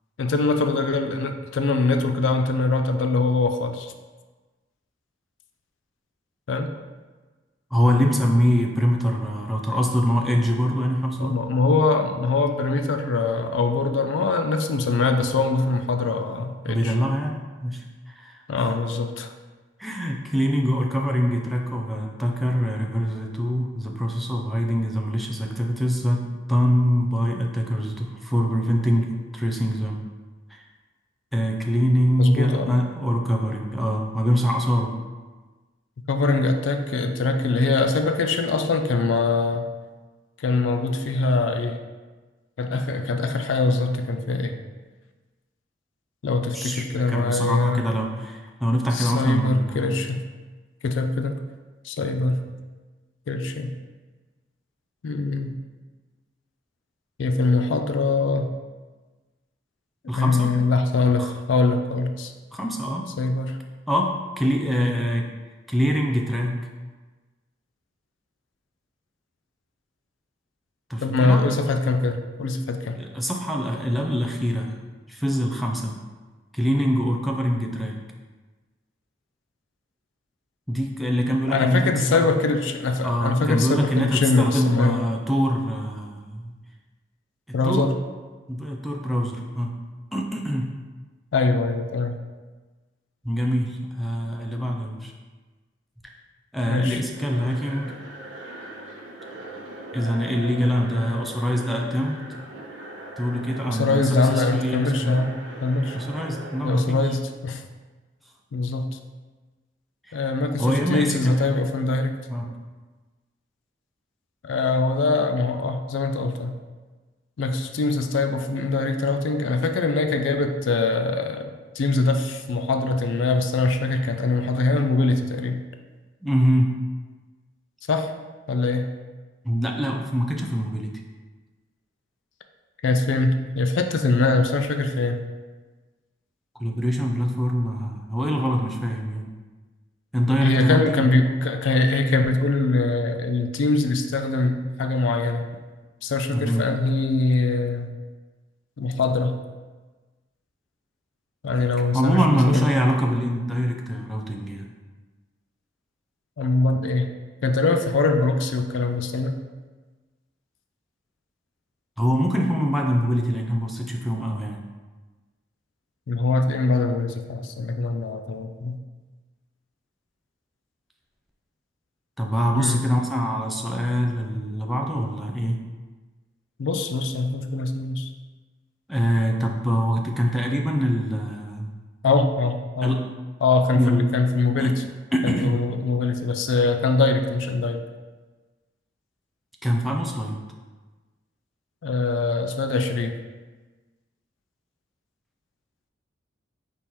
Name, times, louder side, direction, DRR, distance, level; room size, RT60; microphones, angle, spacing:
voice 1, 0.2-3.9 6.5-6.7 11.2-17.0 18.5-19.3 32.2-32.8 36.1-39.7 40.4-41.8 42.6-44.5 46.2-47.8 48.9-50.2 50.8-51.4 51.8-52.4 53.3-53.8 55.0-55.6 57.2-58.5 60.1-62.3 63.2-63.6 64.8-64.9 71.0-73.0 81.5-85.0 87.5-87.9 91.3-92.2 96.7-97.0 103.7-106.0 106.6-107.6 108.5-108.9 110.1-112.2 114.4-116.5 117.4-121.5 121.8-125.6 127.9-128.1 128.5-128.9 132.8-135.2 140.4-145.5 146.0-147.9 148.8-149.4 151.4-152.7 156.4-157.1 157.4-159.4 166.1-168.8 172.5-172.8 176.6-178.1 182.0-182.9 183.4-184.8 185.2-187.8 191.8-193.2, left 3 dB, 75° left, 7 dB, 0.4 m, -23 dB
voice 2, 7.7-11.4 16.7-18.4 19.8-26.2 26.5-30.0 30.5-30.6 31.3-34.9 46.5-50.0 60.1-60.5 61.2-61.3 62.5-63.1 63.9-65.3 65.7-66.5 70.9-71.4 73.0-74.8 75.1-75.9 76.5-78.0 80.7-82.3 83.0-86.6 87.6-88.0 88.5-89.7 90.1-90.7 93.2-95.1 96.5-97.9 99.9-102.2 103.2-105.2 105.9-107.0 110.1-110.2 110.6-111.5 112.3-112.5 126.2-126.7 129.4-131.0 136.6-139.3 140.1-141.1 146.3-146.7 151.9-154.7 162.0-164.6 172.2-175.6 178.9-181.7 182.8-183.0 183.7-184.1 184.6-184.7 185.1-185.6 189.6-190.4, equal, ahead, 0 dB, 0.3 m, -24 dB
sound 1, 97.1-106.8, right 1 dB, 80° right, 0.8 m, -39 dB
4.0 x 3.7 x 3.0 m, 1.3 s
head